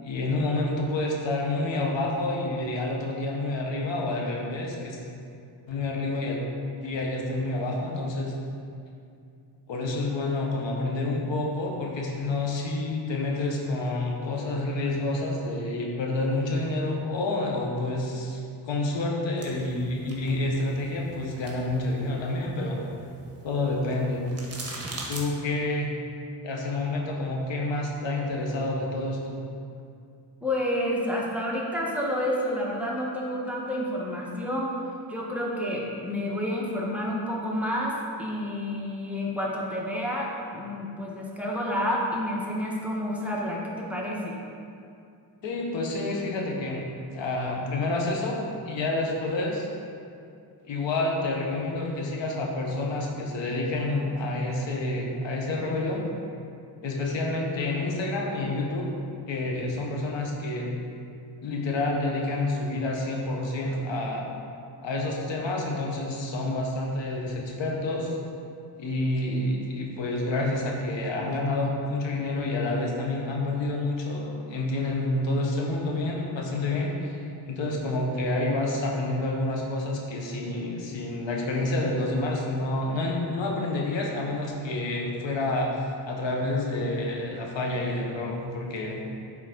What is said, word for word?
Y en un momento puede estar muy abajo y al otro día muy arriba o al revés, que esté muy arriba y al día ya esté muy abajo. Entonces, por eso es bueno como aprender un poco, porque si no, si te metes con cosas riesgosas de perder mucho dinero o, o pues con suerte y, y estrategia, pues ganar mucho dinero también, pero todo depende. ¿Tú qué, hasta el momento, como qué más te ha interesado de todo esto? Pues hasta ahorita solo eso, la verdad no tengo tanta información. Yo creo que me voy a informar un poco más y en cuanto te vea, mm, pues descargo la app y me enseñas cómo usarla. ¿Qué te parece? Sí, pues sí, fíjate que ah, primero haz eso y ya después igual te recomiendo que sigas a personas que se dediquen a ese, a ese rollo, especialmente en Instagram y en YouTube, que son personas que literal dedican su vida cien por ciento a, a esos temas, entonces son bastante expertos y, y pues gracias a que han ganado mucho dinero y a la vez también han perdido mucho, entienden todo este mundo bien, bastante bien. Entonces como que ahí vas aprendiendo algunas cosas que si, sin la experiencia de los demás no, no, no aprenderías a menos que fuera a través de la falla y el error, porque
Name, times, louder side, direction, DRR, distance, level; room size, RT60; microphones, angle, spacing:
voice 1, 0.0-5.0 5.7-6.4 6.8-8.3 9.7-22.8 23.4-24.2 25.1-25.9 26.4-29.4 45.4-48.4 48.7-49.7 50.7-56.0 56.8-58.9 59.3-60.7 61.4-64.2 64.8-68.2 68.8-89.1, left 2 dB, 90° left, 0 dB, 1.1 m, -28 dB
sound 1, 19.4-25.2, right 2 dB, 35° right, 1.5 m, -42 dB
voice 2, 30.4-34.7 35.1-44.4, left 1 dB, 5° right, -4 dB, 1.3 m, -29 dB
8.0 x 3.7 x 5.2 m, 2.5 s
cardioid pair, 85°, 43 cm